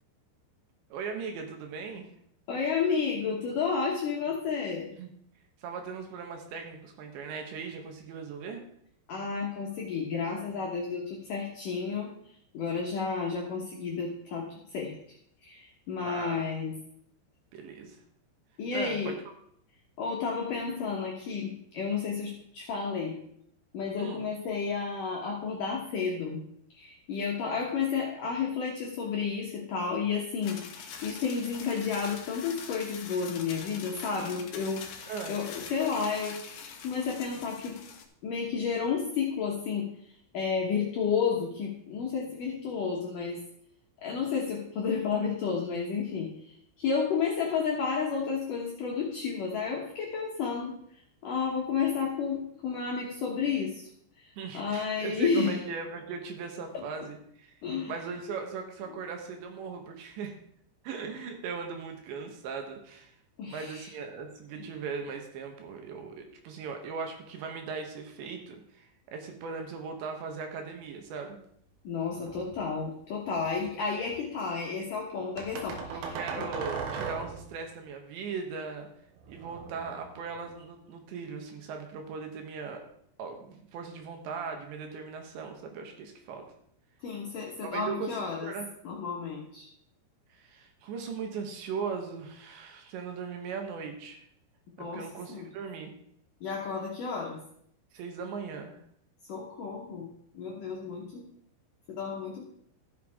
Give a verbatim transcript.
Oi, amiga, tudo bem? Oi, amigo, tudo ótimo e você? Estava tendo uns problemas técnicos com a internet aí, já conseguiu resolver? Ah, consegui, graças a Deus deu tudo certinho. Agora já já consegui, deu, tá tudo certo. Ah, Mas beleza. e Ah, pode aí? falar. Ou eu tava pensando aqui, eu não sei se eu te falei, mas eu Hum, comecei a acordar cedo. E eu, ta- aí eu comecei a refletir sobre isso e tal, e assim, isso tem desencadeado tantas coisas boas na minha vida, sabe? Eu, ah, eu, sei lá, eu comecei a pensar que meio que gerou um ciclo, assim, é, virtuoso, que, não sei se virtuoso, mas, eu não sei se eu poderia falar virtuoso, mas enfim, que eu comecei a fazer várias outras coisas produtivas. Aí eu fiquei pensando, ah, vou conversar com, com meu amigo sobre isso. eu sei como é que Aí. é, porque eu tive essa fase. Mas hoje, se eu, se eu, se eu acordar cedo, eu morro, porque eu ando muito cansado. Mas assim, assim que eu tiver mais tempo, eu, eu- tipo assim, eu, eu acho que o que vai me dar esse efeito é se, por exemplo, se eu voltar a fazer academia, sabe? Nossa, total, total. Aí, aí é que tá, esse é o ponto da questão. Eu quero tirar uns estresses da minha vida e voltar a pôr elas no, no trilho, assim, sabe? Pra eu poder ter minha ó, força de vontade, minha determinação, sabe? Eu acho que é isso que falta. Sim, você Talvez eu dorme que consiga horas, acordar. normalmente? Como eu sou muito ansioso, tendo dormir meia-noite. É porque eu não Nossa. consigo dormir. E acorda que horas? Seis da manhã. Socorro. Meu Deus, muito. Você dorme muito.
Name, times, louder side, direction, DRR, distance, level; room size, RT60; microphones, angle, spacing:
voice 1, 0.9-2.1 5.0-5.1 5.6-8.6 16.0-16.4 17.5-18.0 18.7-19.0 24.0-24.3 35.1-35.4 54.4-57.5 57.9-60.4 60.8-63.1 63.4-71.4 75.9-78.9 79.3-82.8 83.2-86.5 87.6-88.7 90.3-94.2 94.9-95.9 97.9-98.8, right 5 dB, 75° right, 4 dB, 3.3 m, -38 dB
voice 2, 2.5-4.9 9.1-12.1 12.5-15.0 15.4-16.7 18.6-19.2 20.0-23.2 23.7-26.4 26.7-36.4 36.8-37.8 38.2-39.9 40.3-43.4 44.0-50.8 51.2-53.9 54.2-55.6 56.7-56.8 57.6-57.9 63.4-63.9 64.6-64.7 71.8-76.5 87.0-88.5 88.8-89.7 94.8-95.0 95.3-95.5 96.4-97.4 99.3-101.2 101.9-102.4, left 5 dB, 65° left, -3 dB, 2.1 m, -31 dB
sound 1, 30.4-38.0, left 6 dB, 90° left, 1.8 m, -44 dB
sound 2, 72.1-72.7 73.3-74.2 75.4-77.6 79.1-80.5, right 5 dB, 90° right, 3.9 m, -39 dB
14.0 x 8.1 x 3.6 m, 0.68 s
omnidirectional pair, 5.5 m